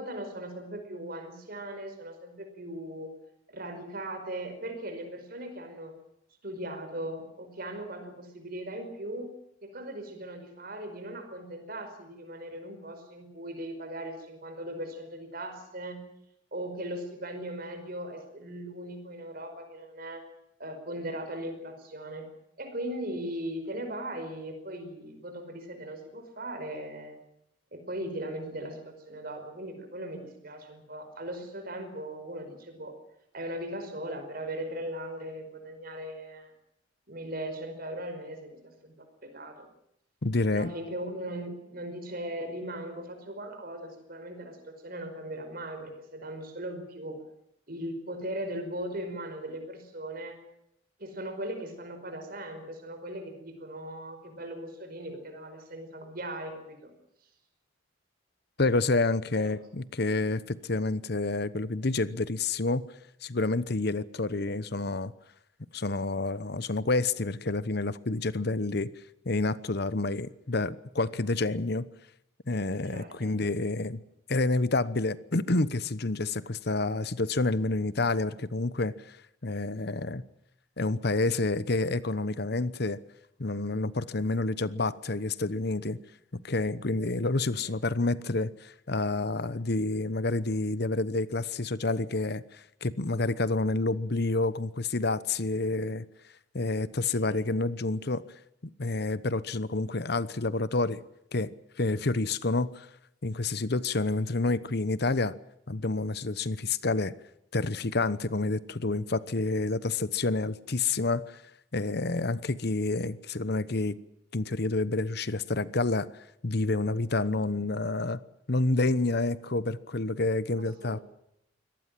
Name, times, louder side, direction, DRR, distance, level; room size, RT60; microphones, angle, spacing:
voice 1, 0.0-3.1 3.5-5.9 6.4-9.3 9.6-16.0 16.5-20.2 20.6-22.2 22.6-27.2 27.7-32.9 33.3-36.5 37.1-38.9 39.2-39.7 40.5-47.2 47.7-50.4 51.0-56.9 59.4-59.5 72.9-73.3 87.0-87.3 97.3-97.4 120.6-121.0, right 1 dB, 50° right, 7 dB, 5.1 m, -39 dB
voice 2, 40.2-40.7 58.6-62.8 63.2-65.1 65.7-68.9 69.2-71.9 72.5-74.0 74.3-79.2 79.4-80.2 80.8-83.0 83.4-86.0 86.4-96.1 96.5-98.2 98.8-101.0 101.3-101.5 101.8-102.9 103.2-105.3 105.7-107.1 107.5-111.4 111.7-114.0 114.3-116.1 116.4-118.2 118.5-121.0, left 2 dB, 55° left, 16 dB, 1.0 m, -28 dB
24.0 x 18.0 x 7.6 m, 0.78 s
head